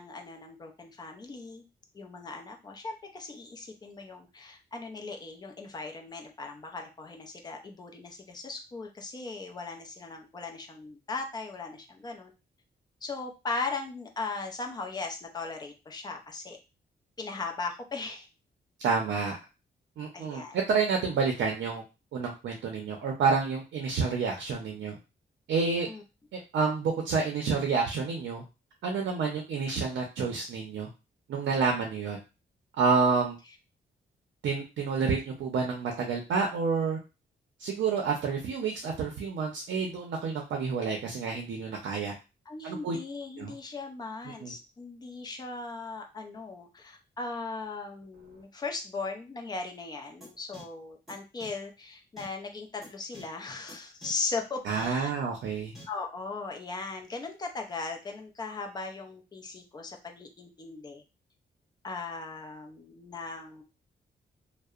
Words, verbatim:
ng ano, ng broken family, yung mga anak mo, siyempre kasi iisipin mo yung ano nila, eh, yung environment parang baka lokohin na sila, i-bully na sila sa school kasi wala na silang wala na siyang tatay, wala na siyang gano'n. So, parang, ah, somehow yes, na-tolerate ko siya kasi pinahaba ko pa, eh. Tama. Mm. Ayan. I-try natin balikan yung unang kwento ninyo or parang yung initial reaction ninyo. Eh, Mm. eh, um, bukod sa initial reaction ninyo, ano naman yung initial na choice ninyo nung nalaman niyo yun? Um, tin tinolerate niyo po ba ng matagal pa or siguro after a few weeks, after a few months, eh doon na kayo nagpaghiwalay kasi nga hindi niyo na kaya? Ay Ano po yung hindi, niyo? hindi siya Mm. months, hindi siya ano, um, firstborn nangyari na 'yan. So, until na naging tatlo sila. So, Ah, okay. oo, 'yan, gano'n katagal, gano'n kahaba yung P C ko sa pag-iintindi, um, ng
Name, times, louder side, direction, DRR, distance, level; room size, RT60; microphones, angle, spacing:
voice 1, 0.0-1.6 1.9-12.3 13.0-16.6 17.2-18.3 20.1-20.6 25.9-26.0 42.5-55.1 55.9-61.0 61.8-63.6, left 3 dB, 20° left, 2 dB, 0.4 m, -38 dB
voice 2, 18.8-19.4 20.0-21.8 22.1-25.0 25.5-25.9 26.3-28.4 28.8-30.9 31.3-32.2 32.8-33.4 34.4-37.0 37.6-42.1 42.6-43.0 43.4-43.5 44.4-44.5 54.6-55.7, right 5 dB, 85° right, 1 dB, 0.5 m, -29 dB
sound 1, 50.2-50.3 50.5-50.6 51.1-51.2 51.4-51.5 52.2-52.3 52.8-52.9 53.1-53.2 53.7-53.8 54.0-54.1 54.8-54.9 55.7-55.8, equal, ahead, 1.1 m, -47 dB
2.7 x 2.0 x 2.4 m, 0.28 s
wide cardioid pair, 165°, 19 cm